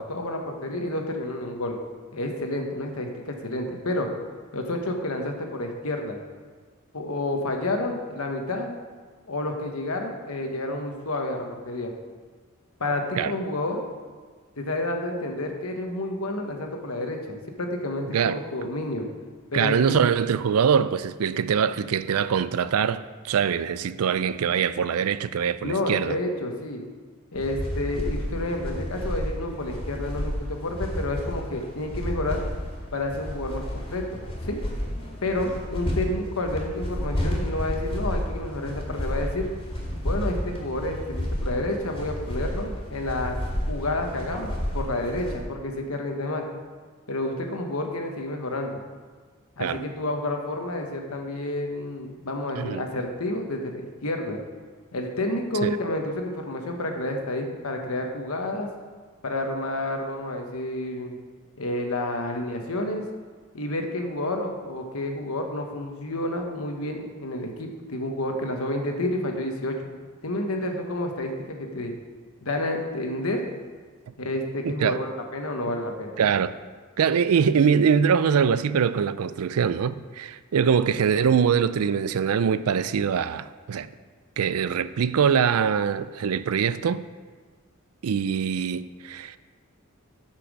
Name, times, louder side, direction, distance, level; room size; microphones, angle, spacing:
voice 1, 0.0-1.8 2.1-4.1 4.5-6.2 6.9-8.7 9.3-11.9 12.8-13.8 14.6-19.1 19.5-20.1 25.6-26.8 27.3-32.4 32.9-34.6 35.2-39.5 40.0-43.4 43.7-46.4 47.1-48.7 49.6-54.4 54.9-58.7 59.2-61.2 61.6-63.0 63.5-69.7 70.2-71.9 72.4-73.4 74.2-76.2, left 1 dB, 75° left, 1.2 m, -30 dB
voice 2, 19.5-26.2 49.6-49.8 52.6-52.8 55.6-55.8 74.8-75.0 76.2-76.5 77.0-83.9 84.4-87.0 88.0-89.4, right 7 dB, 80° right, 0.4 m, -23 dB
sound 1, 27.3-45.4, equal, 25° left, 2.2 m, -31 dB
8.4 x 6.0 x 6.3 m
head